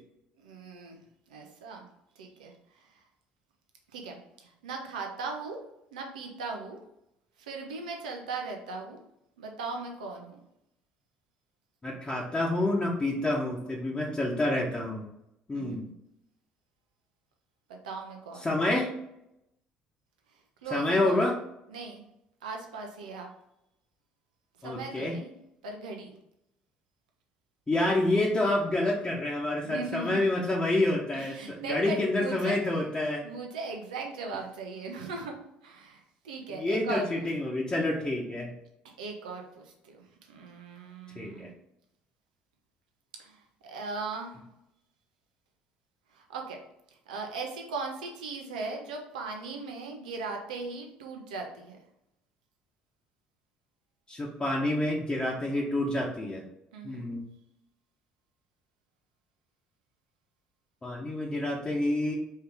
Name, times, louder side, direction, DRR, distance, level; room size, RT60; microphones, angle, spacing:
voice 1, 0.4-1.0 1.3-1.9 2.2-3.0 3.9-5.6 5.9-6.8 7.4-9.0 9.4-10.4 15.5-15.8 17.7-18.5 20.6-21.2 21.7-22.0 22.4-23.3 24.6-25.3 25.6-26.1 29.6-30.5 31.1-32.9 33.2-35.4 35.6-37.3 38.8-41.5 43.1-44.4 46.1-46.6 47.1-51.8 56.7-57.0, right 3 dB, 85° right, 2 dB, 0.8 m, -38 dB
voice 2, 11.8-15.1 15.5-15.9 18.4-18.9 20.7-21.4 24.6-25.1 27.7-31.4 31.7-33.2 36.5-38.5 41.2-41.5 54.1-56.4 56.8-57.2 60.8-62.1, left 1 dB, 20° left, -4 dB, 1.1 m, -28 dB
4.6 x 3.1 x 3.5 m, 0.83 s
hypercardioid pair, 60°, 4 cm